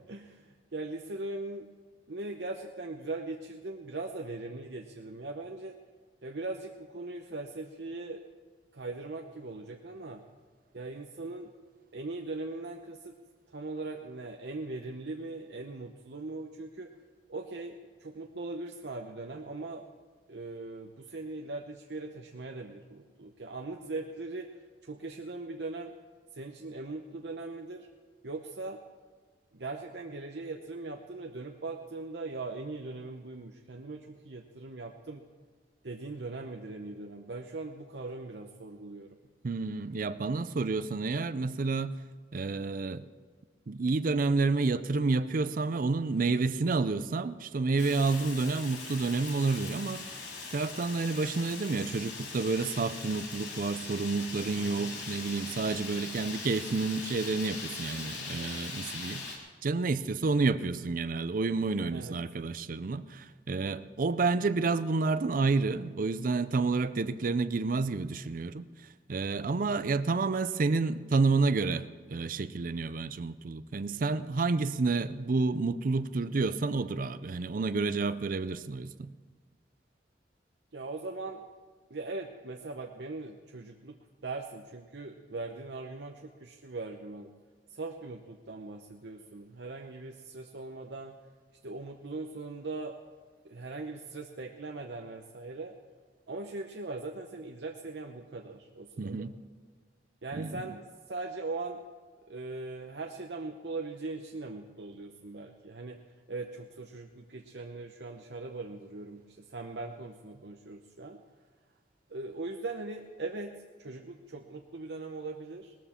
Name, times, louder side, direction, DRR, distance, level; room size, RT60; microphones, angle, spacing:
voice 1, 0.1-1.7 2.1-5.7 6.2-8.2 8.7-10.2 10.7-11.5 11.9-13.1 13.5-16.9 17.3-19.9 20.3-24.5 24.8-25.9 26.3-27.9 28.2-28.8 29.5-35.2 35.8-39.1 54.6-55.0 61.7-62.2 80.7-81.5 81.9-84.0 84.2-87.3 87.7-91.1 91.6-92.9 93.4-95.7 96.3-99.3 100.2-100.8 101.1-101.8 102.3-106.0 106.3-111.2 112.1-115.7, right 3 dB, 70° right, 3 dB, 0.8 m, -40 dB
voice 2, 39.4-42.0 42.3-43.0 43.7-50.2 50.5-59.4 59.6-68.6 69.1-79.1 99.0-99.3 100.3-100.6, right 3 dB, 50° right, 14 dB, 0.5 m, -29 dB
Fire, 47.8-59.4, left 4 dB, 75° left, 3.1 m, -41 dB
18.5 x 13.5 x 4.4 m, 1.5 s
head